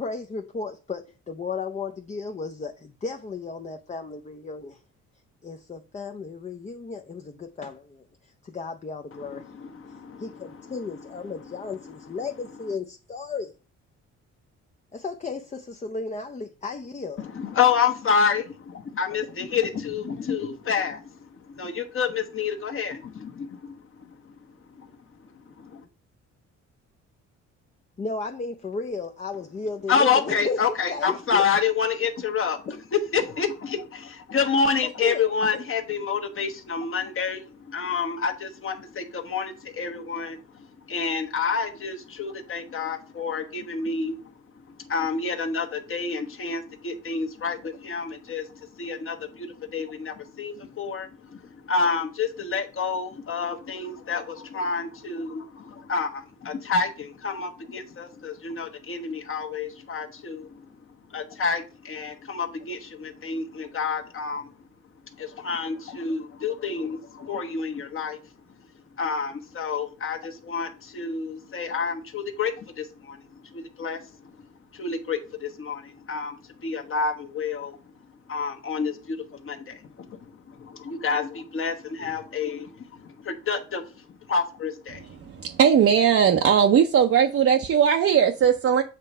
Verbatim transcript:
praise reports, but the one I wanted to give was uh, definitely on that family reunion. It's a family reunion. It was a good family reunion. To God be all the glory. He continues Irma Johnson's legacy and story. That's okay, Sister Selena. I, le- I yield. Oh, I'm sorry. I missed it. Hit it too too fast. No, you're good, Miss Nita. Go ahead. No, I mean for real. I was yielding. Oh, okay, okay. I'm sorry. I didn't want to interrupt. Good morning, everyone. Happy Motivational Monday. Um, I just want to say good morning to everyone. And I just truly thank God for giving me um, yet another day and chance to get things right with him and just to see another beautiful day we never seen before. Um, just to let go of things that was trying to um, attack and come up against us, because you know the enemy always try to attack and come up against you when things when God um, is trying to do things for you in your life. Um, so I just want to say I am truly grateful this morning, truly blessed, truly grateful this morning um, to be alive and well um, on this beautiful Monday. You guys be blessed and have a productive, prosperous day. Amen. Uh, we so grateful that you are here, Sister Selena.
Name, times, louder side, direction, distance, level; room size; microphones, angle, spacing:
voice 1, 0.0-4.8 5.4-9.5 10.2-13.5 14.9-17.3 28.0-31.4 32.7-32.8 34.8-35.3, left 4 dB, 25° left, 0.6 m, -34 dB
voice 2, 9.4-10.3 17.2-21.2 21.4-24.1 24.8-24.9 25.6-25.9 29.9-32.6 32.9-40.4 40.9-44.2 44.8-60.6 61.1-64.5 65.2-68.2 69.0-74.1 74.7-76.4 76.6-77.8 78.3-80.2 80.5-85.0, left 5 dB, 45° left, 1.3 m, -28 dB
voice 3, 85.3-88.8, right 8 dB, 50° right, 0.7 m, -19 dB
7.5 x 3.1 x 5.4 m
cardioid pair, 90°, 30 cm